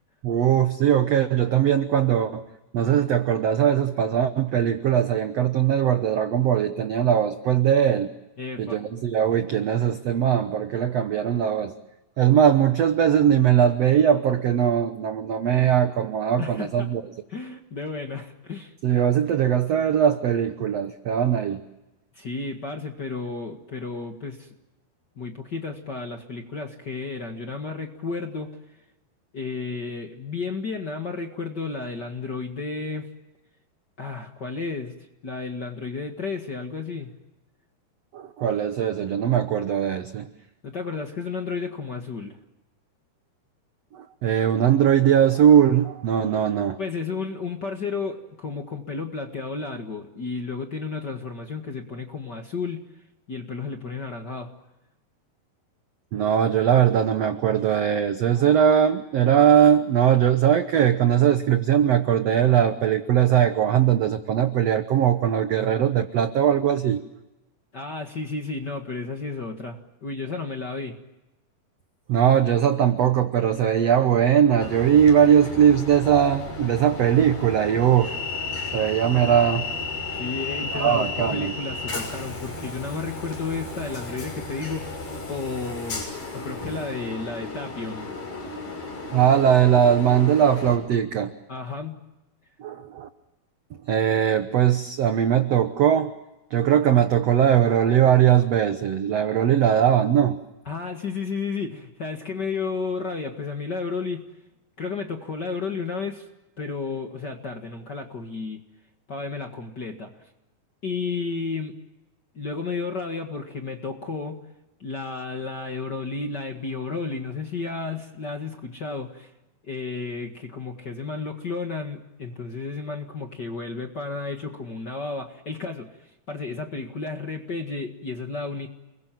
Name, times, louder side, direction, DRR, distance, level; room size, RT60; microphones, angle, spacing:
voice 1, 0.2-2.4 2.7-8.1 8.6-11.7 12.2-17.0 18.8-21.6 38.1-40.3 43.9-46.8 56.1-67.0 72.1-78.2 78.7-79.7 80.7-81.5 89.1-91.3 92.6-93.1 93.9-96.1 96.5-100.4, right 9 dB, 70° right, 9 dB, 1.5 m, -20 dB
voice 2, 8.4-8.8 16.4-16.9 17.3-18.7 22.1-24.6 25.1-28.5 29.3-33.1 34.0-34.9 35.2-37.1 40.6-42.4 46.8-52.8 53.3-54.5 67.7-71.0 80.1-85.0 85.3-86.0 86.3-88.2 91.5-92.0 100.6-104.2 104.8-106.3 106.6-108.6 109.1-110.3 110.8-111.8 112.3-114.4 114.8-119.3 119.6-128.7, left 4 dB, 40° left, 4 dB, 1.6 m, -32 dB
Train, 74.6-90.8, left 3 dB, 65° left, 8.1 m, -34 dB
29.5 x 22.0 x 7.6 m, 0.98 s
omnidirectional pair, 4.3 m